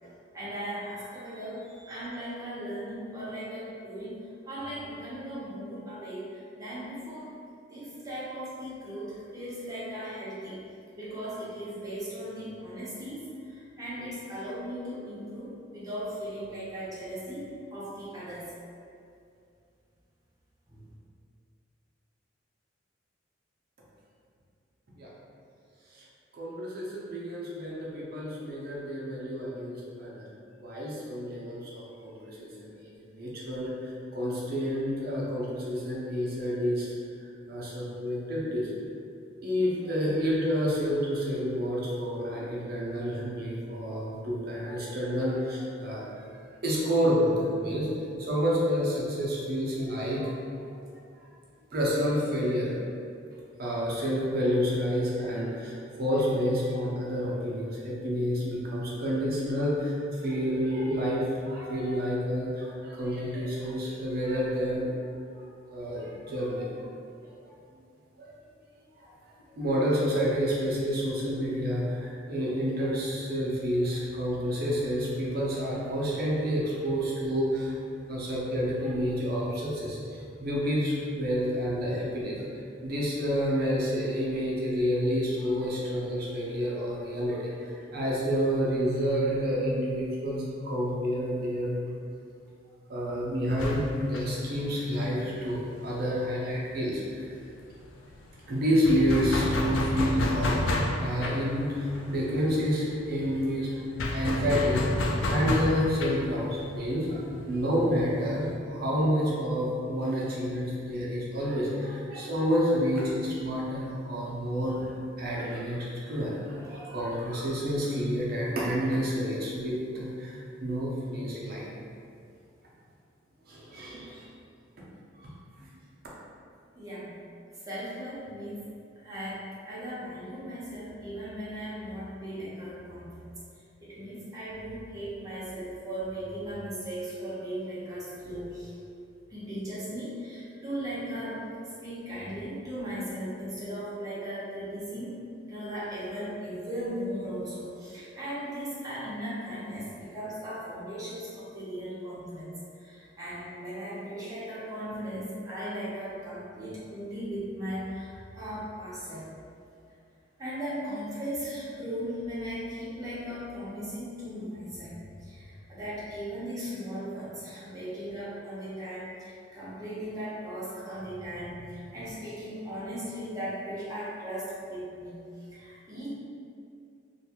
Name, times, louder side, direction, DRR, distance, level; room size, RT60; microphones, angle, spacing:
voice 1, 0.3-7.3 7.7-10.7 10.9-18.5 20.7-20.9 126.7-127.2 127.5-128.7 129.0-133.3 133.8-138.8 139.3-145.2 145.5-159.3 160.4-176.1, equal, 20° right, -10 dB, 0.8 m, -37 dB
voice 2, 26.3-30.3 30.6-32.7 33.0-36.9 37.5-38.7 39.4-46.3 46.6-47.9 48.2-50.3 51.7-52.7 53.6-65.5 65.7-66.8 68.2-68.3 69.0-69.1 69.6-77.7 78.1-91.8 92.9-97.4 98.5-104.8 105.1-121.7 123.5-124.2 125.1-125.3 125.6-125.7, equal, 55° right, -5 dB, 0.6 m, -29 dB
sound 1, 93.5-96.9 97.2-97.3 97.6-108.5, left 1 dB, 85° left, 0.3 m, -31 dB
2.6 x 2.2 x 2.8 m, 2.4 s
head